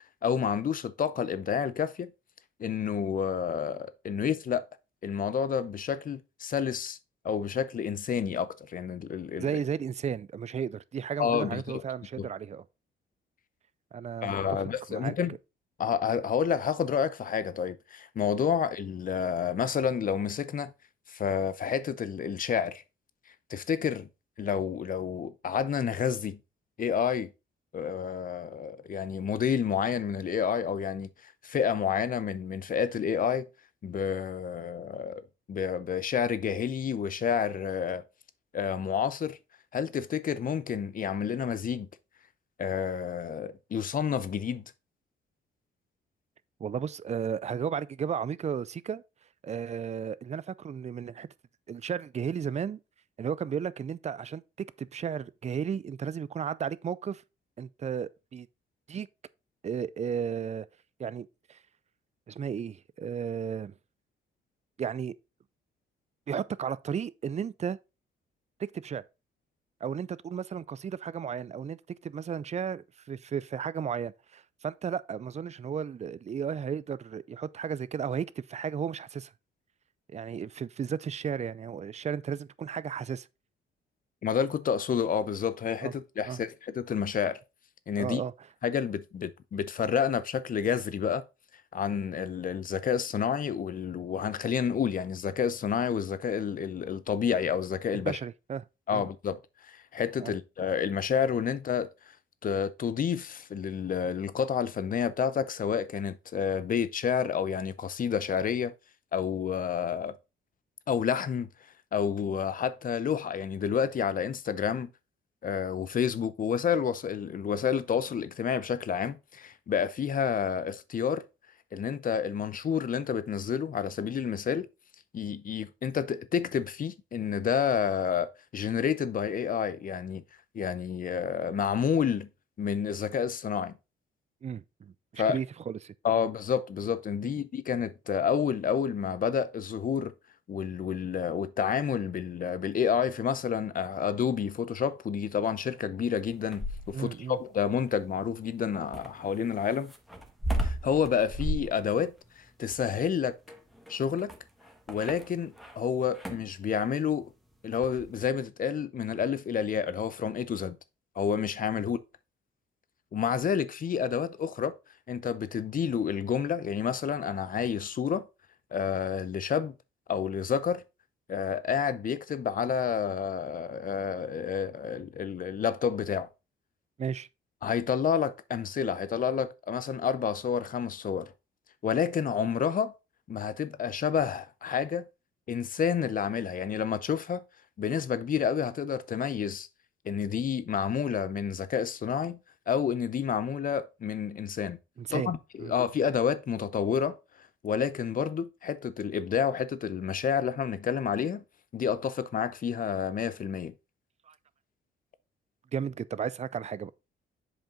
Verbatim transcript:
أو ما عندوش الطاقة الإبداعية الكافية إنه آه، إنه يخلق الموضوع ده بشكل سلس أو بشكل إنساني أكتر. يعني ال ال ال زي زي الانسان مش هيقدر، دي حاجه من ضمن اه الحاجات اللي هو بالظبط فعلا مش هيقدر بالظبط. عليها. اه انا آه متفق بس ممكن معاك. ه- ه- هقول لك، هاخد رأيك في حاجة. طيب موضوع ال- مثلا لو مسكنا في في حتة ال- الشعر، تفتكر لو لو قعدنا نغذي اي اي، يعني موديل معين من الاي اي، او يعني فئة معينة من من فئات الاي اي بشعر جاهلي وشعر آه، آه، معاصر، هل تفتكر ممكن يعمل لنا مزيج آه، يصنف جديد؟ والله بص، أه هجاوب عليك اجابه عميقه سيكا. أه اللي انا فاكره ان من حته الشعر الجاهلي زمان، اللي هو كان بيقول لك ان انت عشان تكتب شعر جاهلي انت لازم يكون عدى عليك موقف. انت بيديك أه أه يعني اسمها ايه، أه يعني بيحطك على الطريق ان انت تكتب شعر، او ان انت تقول مثلا قصيده في حاجه معينه، او ان انت تكتب مثلا شعر في في, في حاجه معينه. فانت لا، ما اظنش ان هو الاي اي هيقدر يحط حاجه زي كده، او هيكتب في حاجه هو مش حاسسها. يعني في في- بالذات في الشعر، يعني هو الشعر انت لازم تكون حاجه حاسسها. ما ده اللي كنت اقصده. اه بالظبط، هي اه حته اه الاحساس، حته المشاعر، ان اه دي اه حاجه اللي بت بت بتفرقنا بشكل جذري بقى عن ال- الذكاء الصناعي وال... وهنخلينا نقول يعني الذكاء الصناعي والذكاء ال... ال- الطبيعي او الذكاء البشري. البشري. اه اه اه بالظبط. حته اه ال- المشاعر، وان انت ت- تضيف لل- للقطعه الفنيه بتاعتك، سواء كانت آه، بيت شعر او يعني قصيده شعريه، او آه، او لحن، او حتى لوحة. يعني دلوقتي على انستجرام آه، وفيسبوك ووسائل وسائل الوسائل التواصل الاجتماعي بشكل عام، بقى فيها اختيار ان انت المنشور اللي انت بتنزله على سبيل المثال، ي... ي... انت ت- تكتب فيه ان ده generated by اي اي، يعني يعني آه، معمول من الذكاء الصناعي. امم ف مش كرييتيف خالص يعني. اه بالظبط بالظبط. إن دي دي كانت اول اول ما بدأ الظهور وال وال والتعامل بال بالاي اي في مثلا ادوبي فوتوشوب، ودي طبعا شركة كبيرة جدا، امم وفوتوشوب ده منتج معروف جدا حوالين العالم. هو بقى فيه ادوات تسهل لك شغلك، ولكن هو مش بيعمله اللي هو زي ما تتقال من الالف الى الياء، اللي هو from A to Z. هو مش هيعمله. ومع ذلك في ادوات اخرى انت بتديله الجمله، يعني مثلا انا عايز صوره آه لشاب او لذكر آه قاعد بيكتب على آه آه ال- اللابتوب بتاعه. ماشي. هيطلع لك امثله، هيطلع لك مثلا اربع صور خمس صور، ولكن عمرها ما هتبقى شبه حاجه انسان اللي عاملها. يعني لما تشوفها بنسبه كبيره قوي هتقدر تميز ان دي معموله من ذكاء اصطناعي او ان دي معموله من انسان. انسان. طبعا مم. اه في ادوات متطوره، ولكن برضو حته الابداع وحته المشاعر اللي احنا بنتكلم عليها دي اتفق معاك فيها مية في المية. جامد جدا. طب عايز اسالك على حاجه بقى.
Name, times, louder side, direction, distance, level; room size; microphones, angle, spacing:
voice 1, 0.2-2.1 2.6-4.6 5.0-7.0 7.2-9.5 11.2-11.8 12.2-12.3 14.2-15.4 15.8-20.7 21.1-22.8 23.5-24.1 24.4-26.4 26.8-27.3 27.7-33.4 33.8-38.0 38.5-39.4 39.7-41.9 42.6-44.6 84.2-87.4 87.9-88.2 88.6-91.2 91.7-98.2 98.9-99.4 99.7-101.9 102.4-108.7 109.1-110.1 110.9-111.5 111.9-114.9 115.4-121.2 121.7-124.7 125.1-130.2 130.5-132.3 132.6-133.7 135.2-135.4 136.0-140.1 140.5-149.9 150.6-153.3 153.9-154.3 154.9-157.3 157.6-160.8 161.2-162.0 163.1-164.7 165.1-168.2 168.7-169.7 170.1-170.8 171.3-176.3 177.6-181.3 181.8-182.9 183.3-185.1 185.5-187.4 187.8-189.7 190.0-192.4 192.7-194.8 195.1-197.2 197.6-201.4 201.7-203.7, left 7 dB, 45° left, 0.7 m, -29 dB
voice 2, 9.4-12.6 13.9-14.4 14.9-15.1 46.6-49.0 49.4-51.3 51.7-52.8 53.2-54.4 54.8-57.2 57.6-58.5 58.9-59.1 59.6-60.7 61.0-61.6 62.3-63.7 64.8-65.1 66.3-67.8 68.6-69.0 69.8-79.3 80.1-83.3 85.8-85.9 86.2-86.4 88.0-88.3 97.9-98.6 98.9-99.0 100.2-100.3 134.4-135.9 146.9-147.4 177.0-177.3 195.0-195.3 195.6-195.7 204.3-204.4 205.7-206.9, right 7 dB, 35° right, 0.5 m, -34 dB
sound 1, 146.3-147.2 148.9-155.8 156.1-156.5 157.8-158.1, right 1 dB, ahead, 1.5 m, -35 dB
7.6 x 5.1 x 3.8 m
cardioid pair, 90°, 20 cm